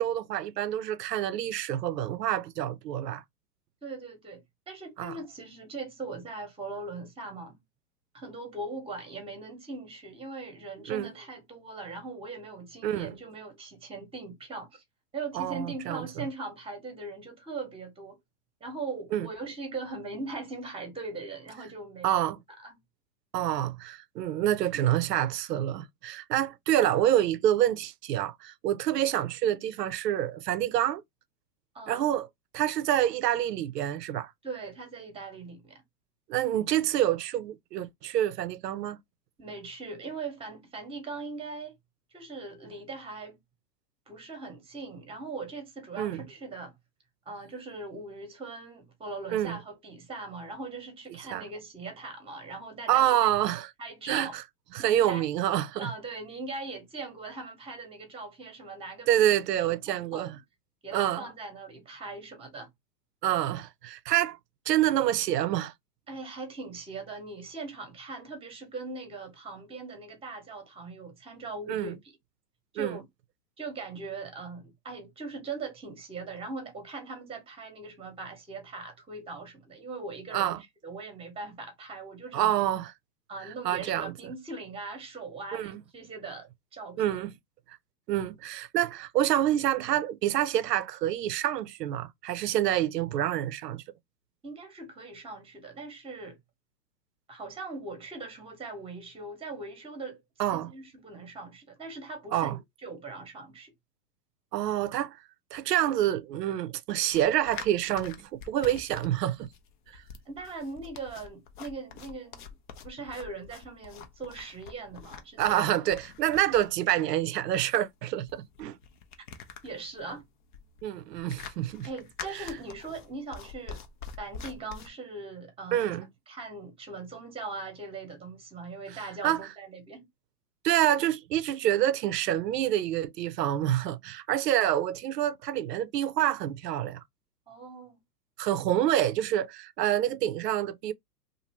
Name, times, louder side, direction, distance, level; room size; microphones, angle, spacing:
voice 1, 0.0-3.2 5.0-5.1 10.9-11.1 12.8-13.1 15.3-16.1 19.1-19.3 22.0-22.4 23.3-31.0 31.9-32.3 32.5-34.3 36.3-39.0 46.0-46.2 49.3-49.6 51.3-51.4 52.9-53.7 54.1-54.4 54.7-55.9 59.1-60.4 60.9-61.3 63.2-64.4 64.7-65.7 71.7-71.9 72.8-73.0 80.3-80.6 82.3-82.9 83.4-84.1 85.5-85.8 87.0-87.3 87.7-87.8 88.1-93.8 100.4-100.7 102.3-102.6 104.5-105.2 105.5-109.5 115.4-118.8 120.8-121.9 122.3-122.5 125.7-126.1 128.9-129.5 130.6-137.0 138.4-140.9, right 12 dB, 75° right, 0.6 m, -27 dB
voice 2, 3.8-7.5 8.1-14.8 15.1-18.2 18.6-22.1 22.6-22.8 31.7-32.1 34.4-35.8 39.4-41.7 42.1-43.4 44.1-46.7 47.3-53.3 53.8-54.4 54.8-55.3 55.8-59.3 59.6-60.3 60.8-62.7 66.1-72.0 72.7-73.0 73.6-80.6 80.8-82.6 83.3-87.2 94.4-96.4 97.3-100.2 100.5-103.7 109.9-112.5 112.8-115.7 119.6-120.2 121.8-123.8 124.2-125.9 126.3-130.1 137.5-138.0, right 3 dB, 10° right, 0.9 m, -40 dB
sound 1, 107.1-124.9, left 6 dB, 35° left, 0.4 m, -46 dB
2.6 x 2.5 x 2.9 m
hypercardioid pair, 120°, 49 cm